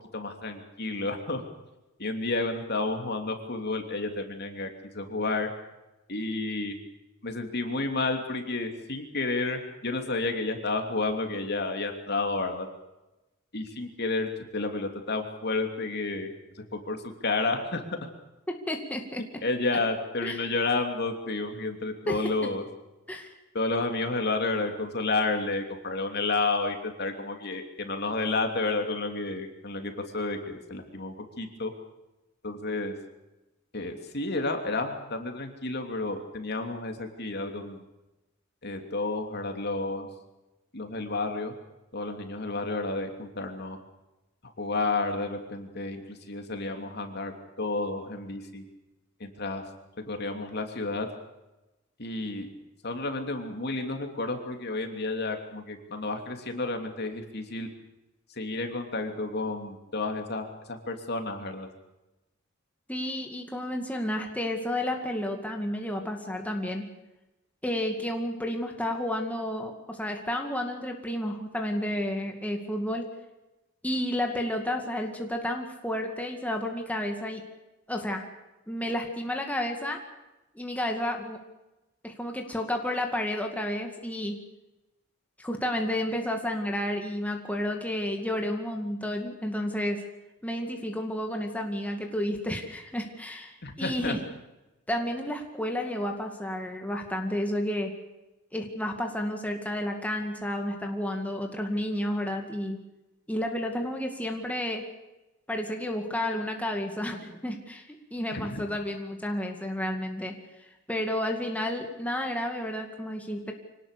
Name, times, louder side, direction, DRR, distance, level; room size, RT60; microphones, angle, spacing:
voice 1, 0.1-1.4 2.0-5.5 6.1-6.8 7.2-12.7 13.5-16.3 16.5-17.8 19.4-22.6 23.5-31.7 32.4-32.9 33.7-37.8 38.6-40.1 40.7-41.5 41.9-43.8 44.4-48.6 49.2-49.6 50.0-51.1 52.0-52.5 52.8-57.7 58.3-61.7 93.6-94.1 108.3-108.6, left 3 dB, 55° left, 5 dB, 3.0 m, -31 dB
voice 2, 18.5-19.2 20.2-20.4 22.1-22.2 23.1-23.3 62.9-66.8 67.6-73.1 73.8-77.4 77.9-78.2 78.7-80.0 80.5-81.4 82.0-84.4 85.4-90.0 90.4-94.2 94.9-97.9 98.5-102.8 103.3-104.8 105.5-110.3 110.6-113.5, left 1 dB, 5° left, 2 dB, 2.2 m, -31 dB
25.0 x 19.0 x 6.8 m, 1.0 s
head